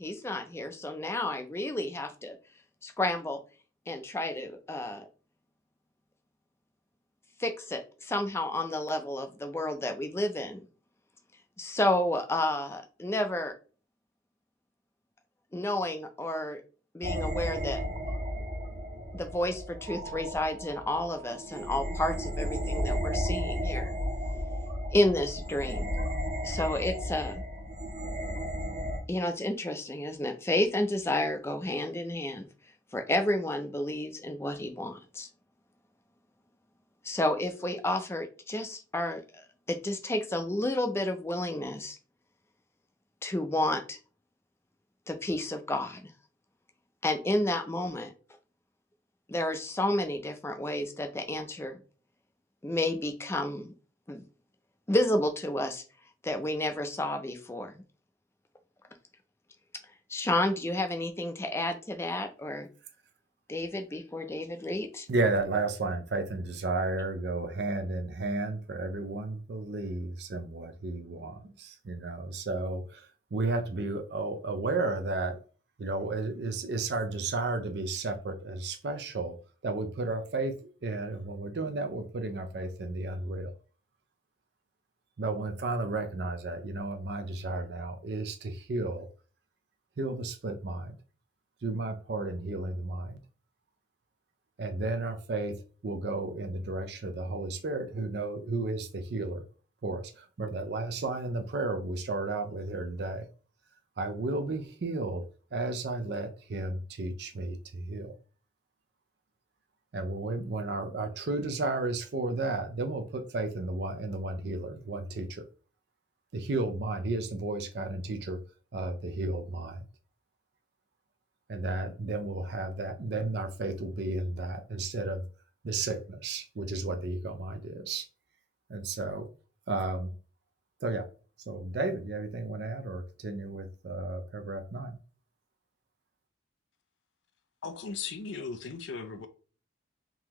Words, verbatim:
he's not here. So now I really have to scramble and try to uh, fix it somehow on the level of the world that we live in. So uh, never knowing or being aware that the voice for truth resides in all of us and all parts of everything that we're seeing here in this dream. So it's a, you know, it's interesting, isn't it? Faith and desire go hand in hand, for everyone believes in what he wants. So if we offer just our, it just takes a little bit of willingness to want the peace of God. And in that moment, there are so many different ways that the answer may become visible to us that we never saw before. Sean, do you have anything to add to that? Or David, before David reads? Yeah, that last line, faith and desire go hand in hand, for everyone believes in what he wants. You know, so we have to be aware that, you know, it's, it's our desire to be separate and special that we put our faith in. And when we're doing that, we're putting our faith in the unreal. But when we finally recognize that, you know what, my desire now is to heal, heal the split mind, do my part in healing the mind. And then our faith will go in the direction of the Holy Spirit, who know who is the healer for us. Remember that last line in the prayer we started out with here today. I will be healed as I let him teach me to heal. And when, we, when our, our true desire is for that, then we'll put faith in the one in the one healer, one teacher, the healed mind. He is the voice, guide, and teacher of the healed mind. And that then we'll have that, then our faith will be in that instead of the sickness, which is what the ego mind is. And so, um, so yeah. So David, you have anything you want to add or continue with uh, paragraph nine? I'll continue. Thank you, everybody.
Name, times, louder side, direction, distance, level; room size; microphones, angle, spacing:
voice 1, 0.0-2.4 2.8-3.4 3.9-5.0 7.4-10.7 11.6-13.5 15.5-16.6 16.9-17.8 19.1-23.9 24.9-25.9 26.4-27.4 29.1-32.5 32.9-35.3 37.0-39.2 39.7-42.0 43.2-44.0 45.1-46.1 47.0-48.1 49.3-51.8 52.6-53.7 54.1-54.2 54.9-55.8 56.2-57.8 60.1-62.7 63.5-65.1, left 1 dB, 15° left, 0.4 m, -31 dB
sound 1, 17.0-29.0, equal, 40° right, 0.9 m, -34 dB
voice 2, 65.1-75.4 75.8-79.4 79.6-80.5 80.8-83.5 85.2-89.1 90.0-91.0 91.6-93.2 94.6-95.5 95.8-99.4 99.8-103.3 104.0-105.2 105.5-108.1 109.9-115.4 116.3-118.4 118.7-119.8 121.5-125.2 125.6-128.0 128.7-129.2 129.7-130.1 130.8-131.0 131.5-135.0, right 2 dB, 60° right, 0.5 m, -33 dB
voice 3, 137.6-139.3, left 5 dB, 80° left, 0.5 m, -37 dB
3.8 x 2.9 x 2.9 m
head